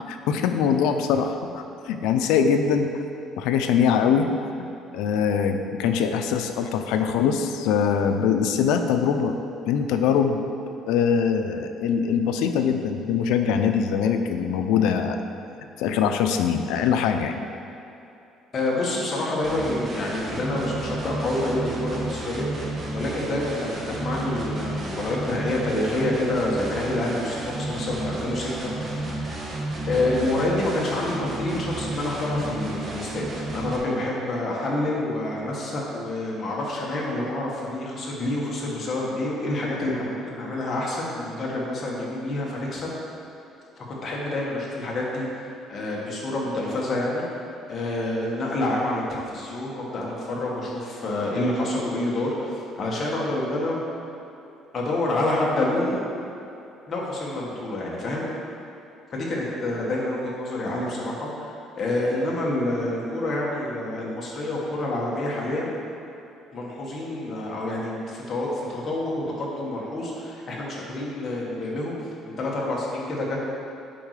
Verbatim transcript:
وكان موضوع بصراحة يعني سيء جدًا وحاجة شنيعة أوي، آآ ما كانش إحساس ألطف حاجة خالص، آآ بس ده تجربة من تجارب آآ ال البسيطة جدًا لمشجع نادي الزمالك الموجودة في آخر عشر سنين، أقل حاجة يعني. آآ بُص بصراحة دايمًا يعني يمكن أنا مش مشجع قوي أوي للكورة المصرية، ولكن دايمًا لمّا بتجمعني مباريات نهائية تاريخية كده زي نهائي الأهلي وصن داونز مثلًا في ألفين وستة. آآ المباريات دي ما كانش عندي تقييم شخصي إن أنا أحضرها في ال في الاستاد، أنا راجل باحب أحلل وأنسق وما أعرفش أنام إلا لمّا أعرف فريقي خسر ليه وخسر بسبب إيه، وإيه الحاجات اللي كان ممكن نعملها أحسن كمدرب مثلًا جميل بيها فنكسب. فكنت أحب دايمًا أشوف الحاجات دي آآ بصورة متلفزة يعني، آآ نقل عام على التلفزيون وأبدأ أنا أتفرّج وأشوف آه، إيه اللي حصل وإيه اللي دار، علشان أقدر إن أنا أدوّر على حد ألومه لو خسرنا البطولة يعني فاهم؟ فدي كانت آه، دايمًا وجهة نظري عليه بصراحة. آآ إنما ال الكورة يعني ال المصرية والكورة العالمية حاليًا ملحوظين آه، أو يعني في تو في تطوّر وتقدُّم ملحوظ، إحنا مش قادرين ن نواجهه، من ثلاث، أربع سنين كده جات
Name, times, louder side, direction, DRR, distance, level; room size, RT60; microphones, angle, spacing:
voice 1, 0.1-2.9 3.4-4.3 4.6-9.3 9.7-10.4 10.9-15.2 15.8-17.4, left 7 dB, 90° left, 6 dB, 0.6 m, -23 dB
voice 2, 18.5-22.5 22.9-29.2 29.9-42.9 43.8-45.2 45.7-47.2 47.7-53.8 54.7-56.0 56.9-58.2 59.1-65.7 66.5-71.9 72.2-73.5, left 1 dB, 35° left, -4 dB, 1.7 m, -27 dB
sound 1, 19.4-33.8, right 2 dB, 35° right, 1.3 m, -32 dB
8.6 x 5.5 x 4.9 m, 2.8 s
cardioid pair, 145°, 0 cm